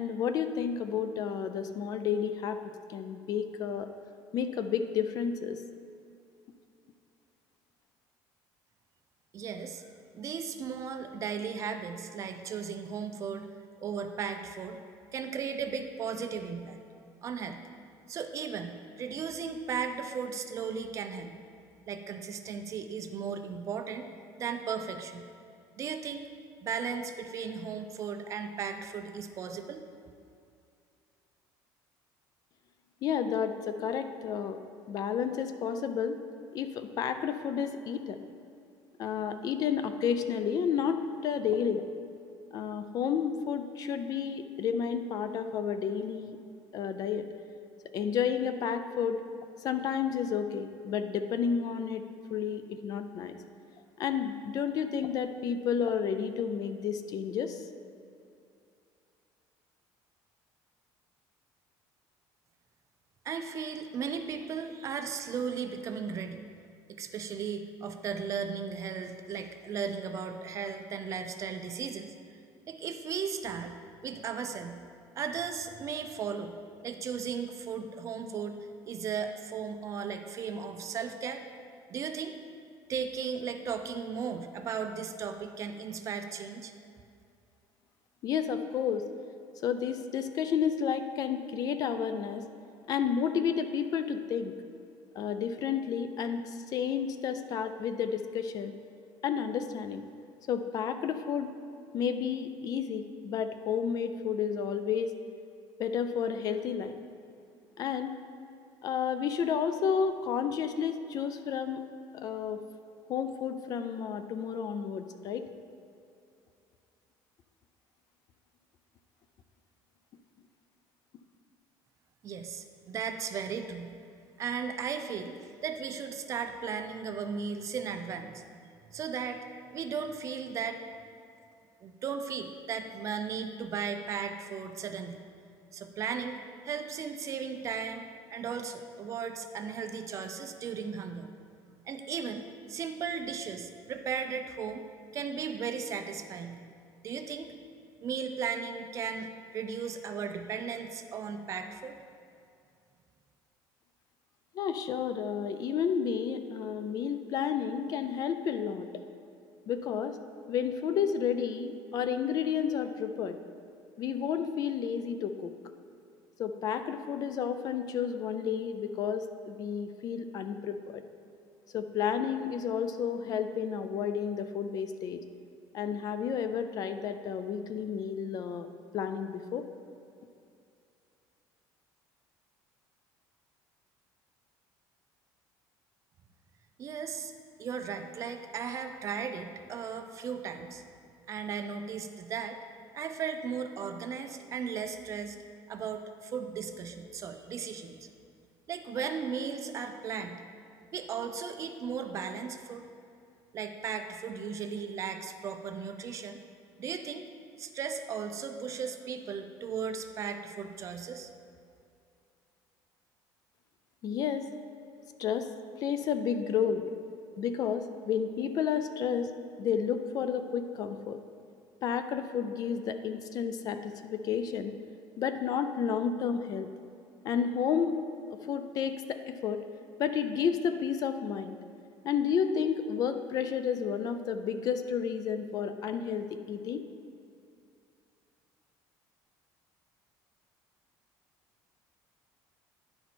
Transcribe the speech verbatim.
And what do you think about uh, the small daily habits can make a, make a big differences? Yes, these small daily habits like choosing home food over packed food can create a big positive impact on health. So, even reducing packed food slowly can help. Like consistency is more important than perfection. Do you think balance between home food and packed food is possible? Yeah, that's a correct. Uh, balance is possible if packed food is eaten, uh, eaten occasionally and not uh, daily. Uh, home food should be remain part of our daily uh, diet. So enjoying a packed food sometimes is okay, but depending on it fully, it's not nice. And don't you think that people are ready to make these changes? I feel many people are slowly becoming ready, especially after learning health, like learning about health and lifestyle diseases. Like if we start with ourselves, others may follow. Like choosing food, home food is a form or like fame of self-care. Do you think taking like talking more about this topic can inspire change? Yes, of course. So this discussion is like can create awareness and motivate the people to think uh, differently and change the start with the discussion and understanding. So packed food may be easy, but homemade food is always better for a healthy life. And uh, we should also consciously choose from uh, home food from uh, tomorrow onwards, right? Yes, that's very true. And I feel that we should start planning our meals in advance so that we don't feel that don't feel that we need to buy packed food suddenly. So planning helps in saving time and also avoids unhealthy choices during hunger. And even simple dishes prepared at home can be very satisfying. Do you think meal planning can reduce our dependence on packed food? Yeah, sure. Uh, even me, uh, meal planning can help a lot because when food is ready or ingredients are prepared, we won't feel lazy to cook. So, packed food is often chosen only because we feel unprepared. So, planning is also help in avoiding the food wastage. And have you ever tried that uh, weekly meal uh, planning before? Yes, you're right. Like I have tried it a few times and I noticed that I felt more organized and less stressed about food discussion, sorry, decisions. Like when meals are planned, we also eat more balanced food. Like packed food usually lacks proper nutrition. Do you think stress also pushes people towards packed food choices? Yes, stress plays a big role because when people are stressed, they look for the quick comfort. Packed food gives the instant satisfaction but not long term health. And home food takes the effort but it gives the peace of mind. And do you think work pressure is one of the biggest reason for unhealthy eating?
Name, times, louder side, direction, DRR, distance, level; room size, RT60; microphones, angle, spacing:
voice 1, 0.0-2.6 2.9-3.9 4.3-5.6 33.0-34.6 34.9-36.2 36.5-38.2 39.0-41.8 42.5-46.4 46.7-47.3 47.9-49.2 49.6-52.0 52.3-53.4 54.0-57.7 88.2-89.0 89.6-92.5 92.9-94.5 95.1-98.7 99.2-100.0 100.5-101.5 101.9-105.1 105.8-106.9 107.8-108.1 108.8-111.8 112.1-112.6 113.1-115.4 154.5-158.9 159.7-160.2 160.5-163.4 164.0-165.5 166.4-171.0 171.7-175.2 175.7-178.7 178.9-179.6 214.0-214.4 215.2-215.5 215.8-216.8 217.4-219.3 219.6-221.2 221.8-224.7 225.2-226.7 227.2-227.9 228.3-229.6 230.0-231.6 232.0-236.8, left 7 dB, 50° left, 9 dB, 0.4 m, -31 dB
voice 2, 9.3-9.8 10.1-13.5 13.8-14.8 15.1-16.8 17.2-17.6 18.1-21.3 21.9-24.1 24.4-25.2 25.8-26.3 26.6-29.9 63.2-66.4 66.9-72.1 72.7-73.8 74.0-74.8 75.2-76.6 76.8-81.4 81.9-82.4 82.9-86.7 122.2-123.9 124.4-128.4 128.9-129.4 129.7-130.8 131.8-135.2 135.7-136.4 136.6-141.3 141.9-144.9 145.1-146.6 147.0-147.5 148.0-152.0 186.8-187.3 187.6-190.8 191.3-192.6 192.9-195.4 195.7-198.1 198.7-200.4 200.9-202.8 203.5-206.4 206.8-207.3 207.6-211.3, right 6 dB, 40° right, 7 dB, 0.5 m, -36 dB
10.5 x 4.4 x 4.2 m, 2.5 s
cardioid pair, 150°, 8 cm